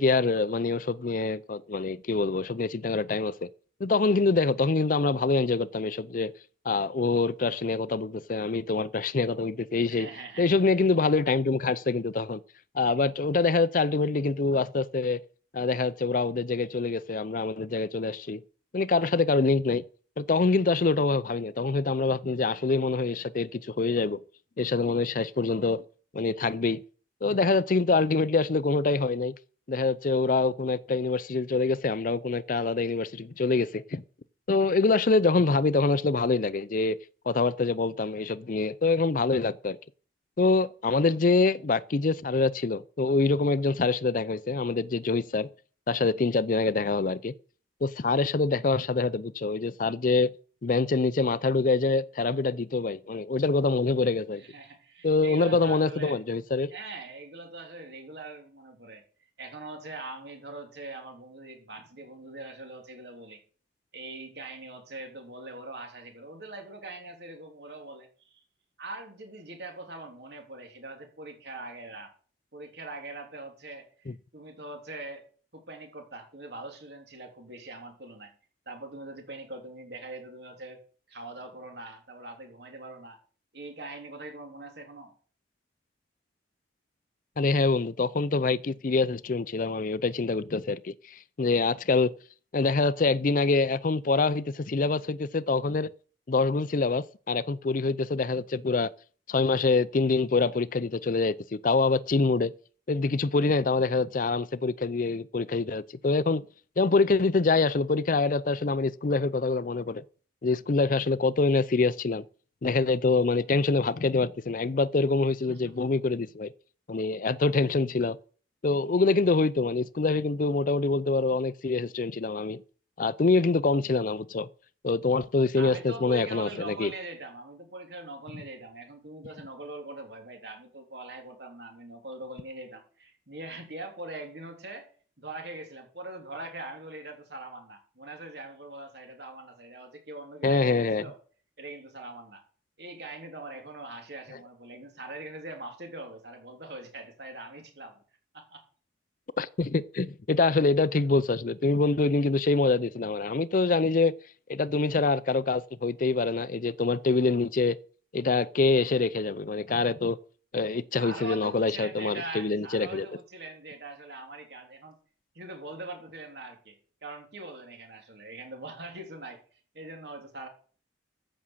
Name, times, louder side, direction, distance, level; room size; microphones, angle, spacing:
voice 1, 0.0-3.5 3.8-6.3 6.6-10.1 10.4-12.4 12.7-15.2 15.5-18.4 18.7-19.8 20.2-24.2 24.6-25.8 26.1-26.8 27.2-29.3 29.7-34.0 34.5-37.0 37.3-39.8 40.4-45.5 45.9-47.3 47.8-50.3 50.6-54.4 55.0-56.7 87.4-92.1 92.5-95.9 96.3-98.9 99.3-102.5 102.9-106.4 106.8-110.0 110.4-112.2 112.6-116.5 116.9-118.2 118.6-122.6 123.0-124.5 124.8-126.9 140.4-141.1 149.4-154.1 154.5-157.8 158.1-160.2 160.5-163.1, left 3 dB, 45° left, 0.5 m, -25 dB
voice 2, 9.9-10.5 54.3-56.2 56.7-59.0 59.4-63.4 63.9-68.4 68.8-72.1 72.5-78.3 78.6-80.8 81.1-83.2 83.5-85.1 115.5-115.7 125.5-134.9 135.2-141.2 141.6-142.4 142.8-148.0 148.3-148.6 161.0-165.0 165.3-170.5, right 2 dB, 60° right, 3.4 m, -42 dB
14.0 x 6.3 x 7.3 m
head